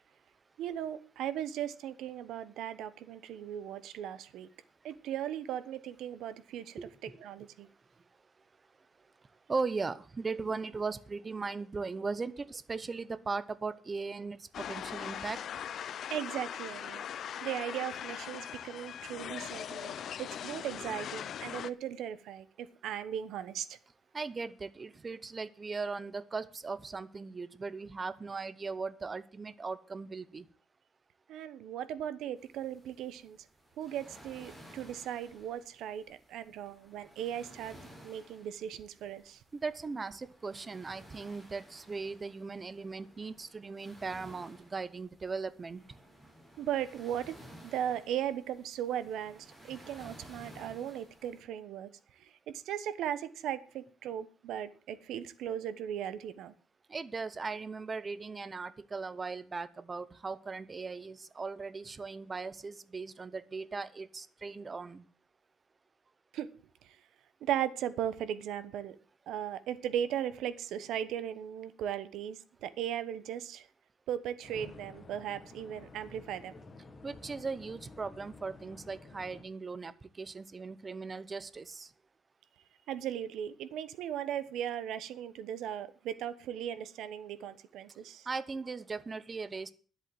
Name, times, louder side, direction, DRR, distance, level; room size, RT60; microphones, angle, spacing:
voice 1, 0.6-4.5 4.8-6.8 7.2-7.7 16.1-17.1 17.4-23.8 31.3-33.4 33.8-37.8 38.0-39.4 46.6-47.4 47.6-51.9 52.5-56.5 66.3-66.5 67.4-68.9 69.3-73.7 74.1-76.5 82.9-88.3, right 10 dB, 85° right, 13 dB, 1.0 m, -37 dB
voice 2, 6.8-7.2 9.5-15.4 24.1-30.5 39.5-45.8 56.9-65.0 77.0-81.9 88.3-89.7, right 4 dB, 25° right, 15 dB, 0.7 m, -38 dB
sound 1, 14.5-21.7, left 9 dB, 55° left, 0.6 m, -40 dB
sound 2, 32.4-51.4, equal, 5° right, 5.9 m, -56 dB
sound 3, 74.4-79.4, left 3 dB, 25° left, 1.8 m, -51 dB
10.5 x 8.1 x 7.7 m, 0.40 s
cardioid pair, 160°, 0 cm